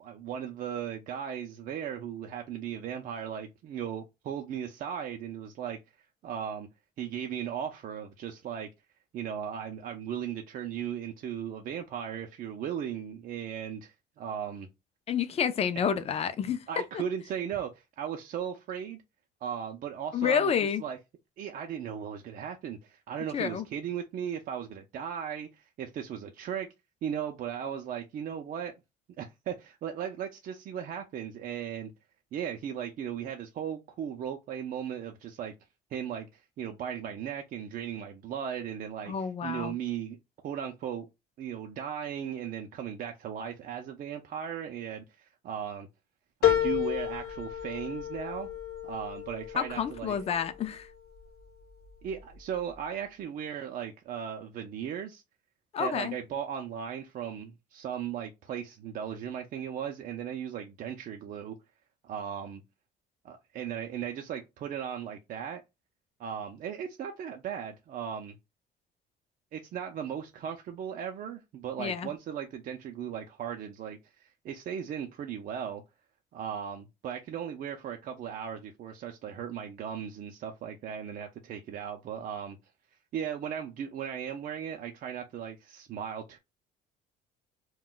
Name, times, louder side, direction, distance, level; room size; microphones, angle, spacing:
voice 1, 0.0-5.8 6.2-6.7 7.0-8.7 9.1-14.7 16.7-19.0 19.4-20.5 20.8-21.0 21.4-26.7 27.0-28.7 29.2-31.9 32.3-35.5 35.9-36.3 36.6-39.1 39.4-40.2 40.4-41.1 41.4-45.9 46.4-48.5 48.8-50.2 52.0-55.2 55.8-61.6 62.0-62.6 63.2-65.6 66.2-68.4 69.5-75.8 76.3-82.6 83.1-86.4, right 8 dB, 55° right, 0.5 m, -37 dB
voice 2, 15.1-16.6 16.9-17.0 20.1-20.8 23.3-23.7 39.1-39.8 49.6-50.9 55.7-56.1 71.8-72.1, left 7 dB, 35° left, 0.4 m, -29 dB
sound 1, 46.4-51.2 51.7-52.4 52.7-52.8, left 11 dB, 65° left, 0.8 m, -31 dB
2.2 x 2.1 x 3.7 m
cardioid pair, 110°, 17 cm